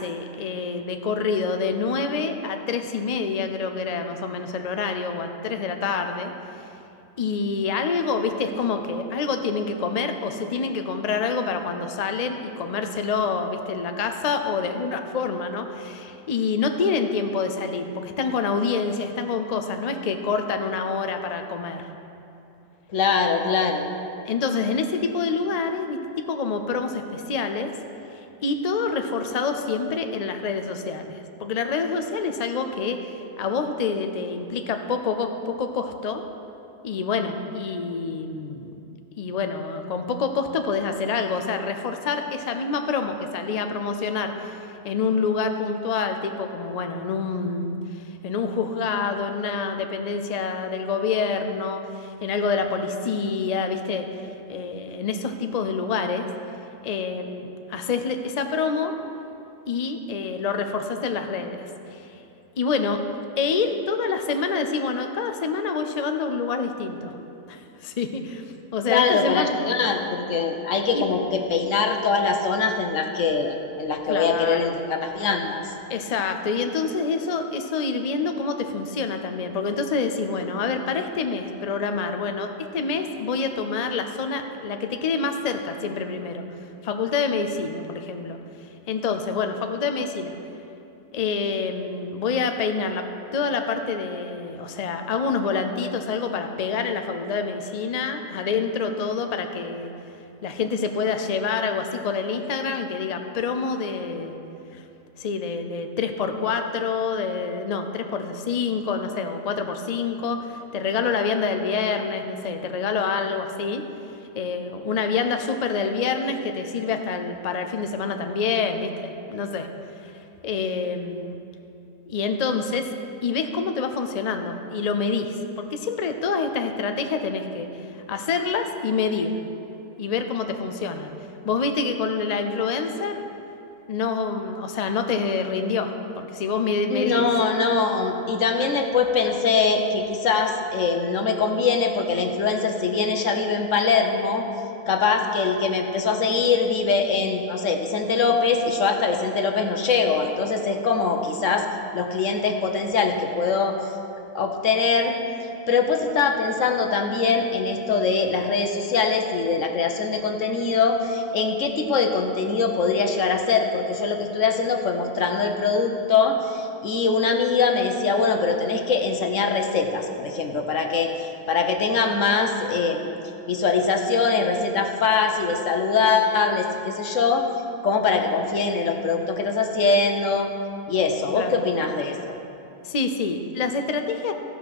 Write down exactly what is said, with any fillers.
eh, de corrido de nueve a tres y media, creo que era más o menos el horario, o a tres de la tarde. Y algo, viste, es como que algo tienen que comer o se tienen que comprar algo para cuando salen y comérselo, viste, en la casa o de alguna forma, ¿no? Y no tienen tiempo de salir porque están con audiencia, están con cosas, no es que cortan una hora para comer. Claro, claro. Entonces, en ese tipo de lugares, viste, tipo como promos especiales y todo reforzado siempre en las redes sociales. Porque las redes sociales es algo que a vos te, te implica poco, poco costo. Y bueno, y, y bueno, con poco costo podés hacer algo, o sea, reforzar esa misma promo que salís a promocionar en un lugar puntual, tipo como, bueno, en un, en un juzgado, en una dependencia del gobierno, en algo de la policía, ¿viste? Eh, en esos tipos de lugares, eh, haces esa promo y eh, lo reforzás en las redes. Y bueno, e ir toda la semana, decir, bueno, cada semana voy llevando a un lugar distinto. Sí, o sea, claro, semana... ayudar, porque hay que como que peinar todas las zonas en las que, en las que claro. voy a querer entregar las viandas. Exacto, y entonces eso, eso ir viendo cómo te funciona también, porque entonces decís, bueno, a ver, para este mes programar, bueno, este mes voy a tomar la zona, la que te quede más cerca siempre primero, Facultad de Medicina, por ejemplo. Entonces, bueno, Facultad de Medicina. Eh, voy a peinar la, toda la parte de, o sea, hago unos volantitos, algo para pegar en la Facultad de Medicina, adentro todo, para que la gente se pueda llevar algo así con el Instagram, y que diga promo de, sí, de, de tres por cuatro, de, no, tres por cinco, no sé, o cuatro por cinco, te regalo la vianda del viernes, no sé, te regalo algo así. Eh, una vianda súper del viernes que te sirve hasta el, para el fin de semana también, ¿viste? No sé. Eh, y entonces, y ves cómo te va funcionando y lo medís, porque siempre todas estas estrategias tenés que hacerlas y medir y ver cómo te funciona. Vos viste que con la influencer no, o sea, no te rindió, porque si vos medís... No, no, y también después pensé que quizás eh, no me conviene, porque la influencer, si bien ella vive en Palermo, capaz que el que me empezó a seguir vive en, no sé, Vicente López, y yo hasta Vicente López no llego. Entonces es como quizás los clientes potenciales que puedo obtener. Pero después estaba pensando también en esto de las redes sociales y de la creación de contenido, en qué tipo de contenido podría llegar a ser, porque yo lo que estuve haciendo fue mostrando el producto. Y una amiga me decía, bueno, pero tenés que enseñar recetas, por ejemplo, para que, para que tengan más eh, visualizaciones, recetas fáciles, saludables, qué sé yo, como para que confíen en los productos que estás haciendo y eso. ¿Vos qué opinás de eso? Sí, sí, las estrategias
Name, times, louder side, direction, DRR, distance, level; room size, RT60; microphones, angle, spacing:
voice 1, 0.0-6.3 6.6-6.7 7.2-21.9 24.2-26.0 26.3-27.7 28.4-36.2 36.8-38.8 39.2-44.6 44.8-56.3 56.8-58.9 59.7-62.0 62.6-63.0 63.4-67.1 67.5-69.5 70.9-71.0 74.1-74.7 75.9-86.4 86.8-88.4 88.9-90.3 91.1-93.0 93.3-99.9 100.4-104.4 104.7-104.8 105.2-113.8 114.4-119.7 120.0-120.1 120.4-121.4 122.1-122.9 123.2-127.7 127.9-129.4 130.0-131.1 131.4-133.2 133.9-137.3 138.6-138.7 181.3-181.6 182.8-184.3, left 5 dB, 85° left, 6 dB, 0.3 m, -27 dB
voice 2, 22.9-23.9 68.9-75.6 136.9-144.5 144.9-151.7 151.9-153.7 154.3-155.2 155.7-173.0 173.5-177.4 177.8-180.5 180.9-182.4, left 5 dB, 60° left, 4 dB, 1.2 m, -22 dB
14.5 x 5.5 x 6.0 m, 2.8 s
omnidirectional pair, 1.6 m